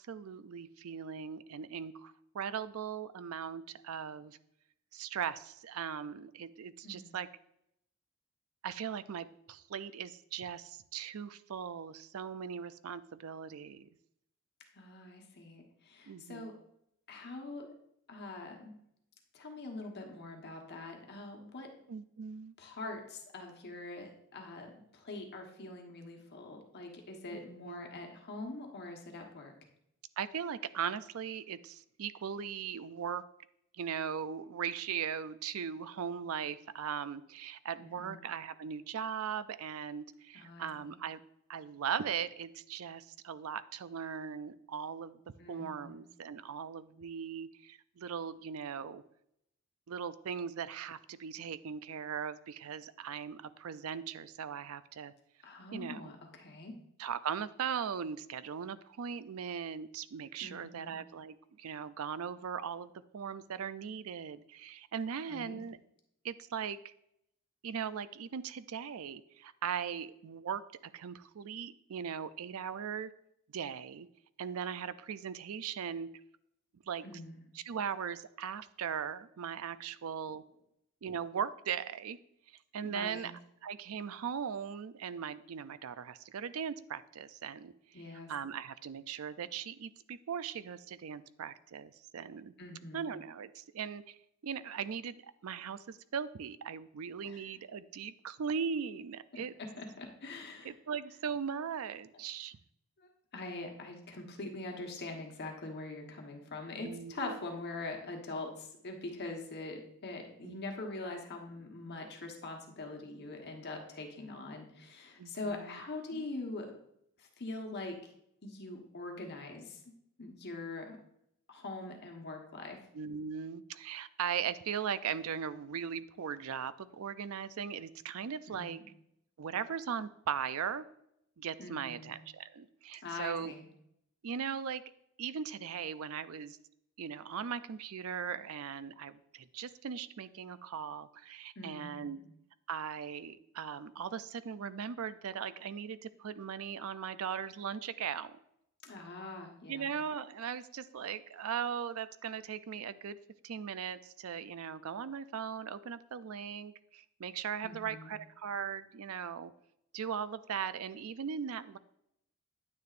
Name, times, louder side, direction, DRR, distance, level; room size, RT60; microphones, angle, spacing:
voice 1, 0.1-4.4 4.9-7.3 8.6-13.9 16.1-16.5 21.9-22.5 27.3-28.0 30.2-33.2 33.8-41.2 41.5-45.2 45.5-49.0 49.9-55.1 55.7-56.1 57.0-65.8 66.2-66.9 67.6-70.6 70.9-73.1 73.5-74.1 74.4-76.1 76.9-77.1 77.6-80.4 81.0-82.2 82.7-83.3 83.6-87.7 88.3-92.5 92.9-94.2 94.4-99.5 100.6-102.6 106.8-107.5 110.4-110.6 115.2-115.8 116.1-116.2 122.9-128.8 129.4-130.9 131.4-133.5 134.2-134.8 135.2-136.6 137.0-142.2 142.7-148.4 149.7-153.2 153.4-159.5 159.9-161.8, right 7 dB, 70° right, 15 dB, 0.4 m, -39 dB
voice 2, 6.8-7.2 14.7-16.5 17.1-17.8 18.1-18.7 19.3-21.7 22.6-29.5 37.8-38.2 40.3-41.0 45.4-46.0 55.4-56.7 60.4-60.9 65.3-65.6 77.0-77.4 82.8-83.3 87.9-88.3 92.6-93.1 97.2-97.4 99.3-99.4 99.8-100.7 103.0-116.7 117.2-118.0 118.4-119.9 120.2-121.0 121.5-122.8 128.5-128.9 131.6-132.1 133.0-133.7 141.6-142.2 148.8-149.9 157.6-158.1, left 2 dB, 50° left, 2 dB, 1.2 m, -43 dB
9.5 x 9.4 x 2.5 m, 0.76 s
head